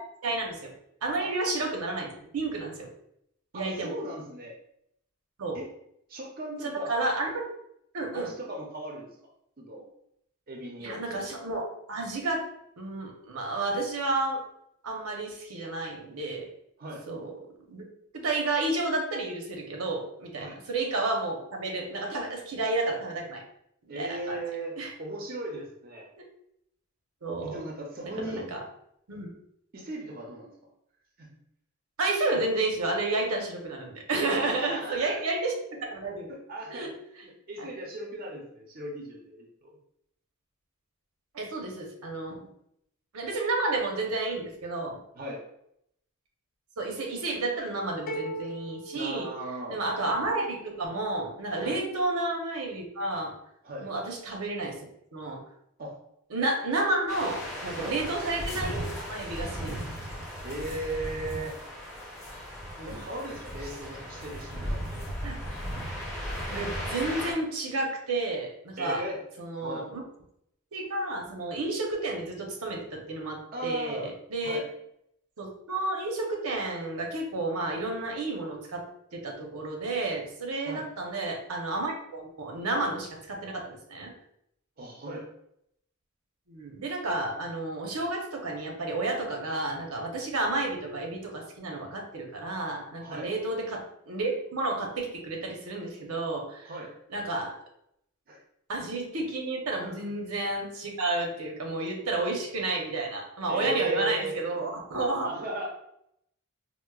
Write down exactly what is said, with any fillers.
嫌いなんですよ。あのエビは白くならないんですよ。ピンクなんですよ。焼いても。そうなんですね。そう。食感とか。だから、あれ、うんうん。味とかも変わるんですか？ちょっと、エビに。いや、なんかし、もう、味が、うん、まあ、私は、あんまり好きじゃないんで、はい、そう。肉体が異常だったら許せるけど、みたいな。はい、それ以下はもう食べる、なんか食べ、嫌いだから食べたくない。みたいな感じ。えー、面白いですね。そう。でもなんかそこに、なんか、うん。伊勢海老とかどうなんですか？あ、伊勢海老は全然いいですよ。あれ焼いたら白くなるんで。そう、焼いて白くなるの大丈夫。伊勢海老は白くなるんですね。白基準でいいと。え、そうです。あの、別に生でも全然いいんですけど、はい。そう、伊勢伊勢海老だったら生でも全然いいし、でもあと甘エビとかも、なんか冷凍の甘エビが、はい、もう私食べれないですよ。そのな生の冷凍されてない甘エビが好きです。へえー。なんでですか、冷凍してる人が。全然違くて、なんか、えー、その、私がその飲食店でずっと勤めてたっていうのもあって、で、はい、その飲食店が結構まあいろんないいものを使ってたところで、それだったんで、はい、あの甘いもの生のしか使ってなかったんですね。あ、はい。で、なんか、あの、お正月とかにやっぱり親とかが、なんか私が甘エビとかエビとか好きなの分かってるから、なんか冷凍でか、はい、物を買ってきてくれたりするんですけど、はい、なんか、味的に言ったらもう全然違うっていうか、もう言ったら美味しくないみたいな。まあ親には言わないですけど。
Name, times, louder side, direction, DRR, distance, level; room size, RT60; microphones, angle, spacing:
voice 1, 0.2-0.7 1.0-2.9 3.5-3.9 5.4-5.6 6.6-7.4 7.9-8.3 10.8-12.4 12.8-14.4 14.8-16.5 17.1-17.3 17.7-17.8 18.2-23.4 23.9-24.4 24.8-24.9 27.2-27.5 28.0-28.6 29.1-29.3 32.0-35.5 35.9-36.3 36.7-36.9 37.6-37.7 41.3-42.4 43.1-45.0 46.8-49.3 49.7-53.3 53.8-54.8 55.1-55.4 56.3-59.8 62.8-63.0 65.2-65.4 66.5-69.0 69.4-70.0 70.7-73.4 73.6-74.6 75.4-78.8 79.1-84.1 86.5-93.8 94.1-96.7 97.1-97.5 98.7-105.3, right 2 dB, 85° right, 1 dB, 0.7 m, -31 dB
voice 2, 3.5-4.5 5.5-5.7 6.1-7.0 8.1-9.1 9.6-9.8 10.5-11.2 16.8-17.0 20.4-20.6 23.9-26.1 27.4-28.4 29.7-30.5 31.2-31.3 34.2-35.2 36.3-36.9 37.2-39.7 45.1-45.4 48.9-49.8 51.6-51.8 53.6-53.9 55.8-56.0 57.7-58.0 60.4-61.6 62.8-65.4 68.8-69.2 69.6-69.9 73.5-74.1 74.4-74.7 80.6-80.9 84.8-85.3 93.0-93.3 96.6-96.9 98.3-98.4 99.8-100.0 103.5-104.3 105.2-105.7, right 1 dB, 40° right, -1 dB, 0.5 m, -37 dB
sound 1, 48.1-50.1, right 1 dB, 40° left, 0.4 m, -38 dB
sound 2, 57.1-67.3, equal, 15° left, 0.8 m, -36 dB
4.4 x 2.0 x 2.3 m, 0.75 s
head